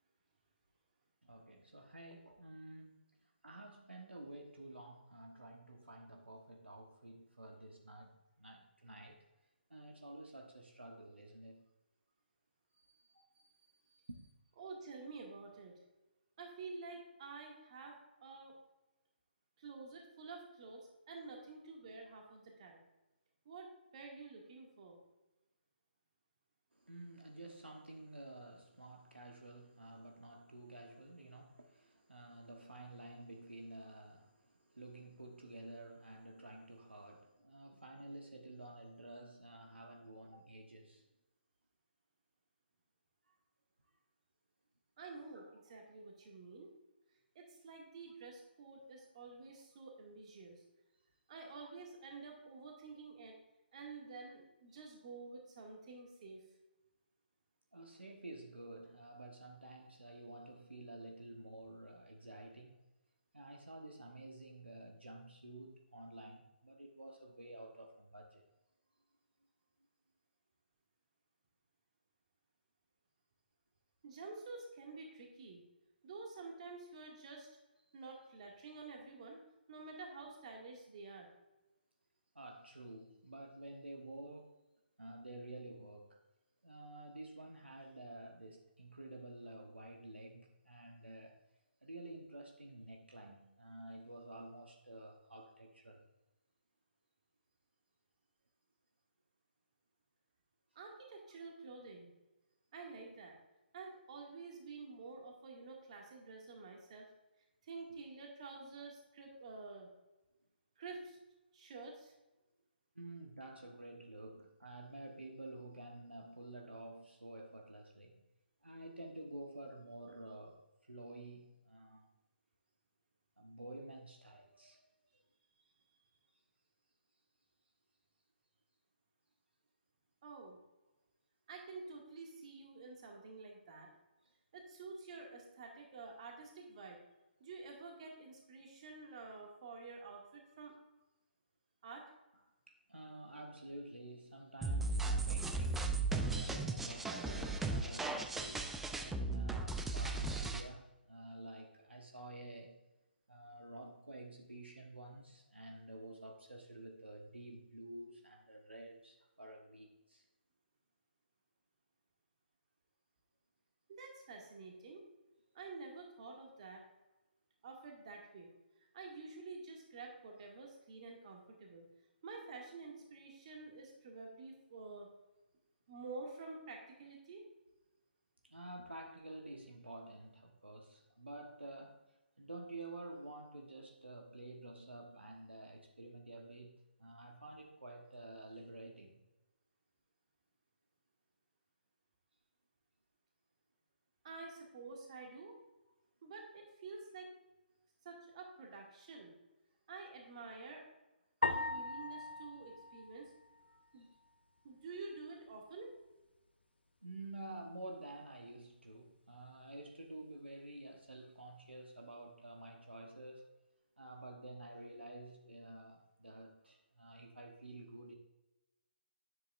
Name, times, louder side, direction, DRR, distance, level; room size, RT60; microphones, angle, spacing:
voice 1, 1.2-3.0 3.4-9.2 9.7-11.6 12.8-14.3 26.7-41.0 43.3-43.4 45.3-45.5 57.7-62.7 63.3-68.4 82.3-84.5 85.0-86.2 86.6-91.4 91.8-96.1 112.9-118.2 118.6-120.6 120.9-122.1 123.4-124.9 142.7-148.7 149.0-152.8 153.3-160.2 178.4-182.1 182.4-189.2 204.0-204.1 207.0-213.5 214.0-218.1, right 2 dB, 85° right, 2 dB, 1.1 m, -51 dB
voice 2, 14.6-15.7 16.4-17.9 18.2-18.5 19.6-20.8 21.1-22.8 23.5-23.7 23.9-25.0 45.0-46.7 47.4-50.6 51.3-53.3 53.7-56.4 74.0-75.6 76.0-77.5 77.9-79.4 79.7-81.3 100.8-102.1 102.7-103.4 103.7-107.0 107.6-109.9 110.8-111.2 111.5-112.1 130.2-130.6 131.5-133.9 134.5-137.0 137.4-140.7 141.8-142.0 163.9-165.0 165.5-166.8 167.6-168.5 168.9-171.9 172.2-175.1 175.9-177.4 194.2-195.5 196.2-197.3 198.0-199.3 199.9-200.8 201.4-203.3 203.9-204.1 204.6-205.9, right 3 dB, 40° right, 0 dB, 2.1 m, -49 dB
sound 1, 144.6-150.6, right 3 dB, 5° right, 0.4 m, -36 dB
sound 2, 201.4-203.9, left 3 dB, 70° left, 0.6 m, -39 dB
9.7 x 7.8 x 2.5 m, 1.0 s
figure-of-eight pair, 140°, 6 cm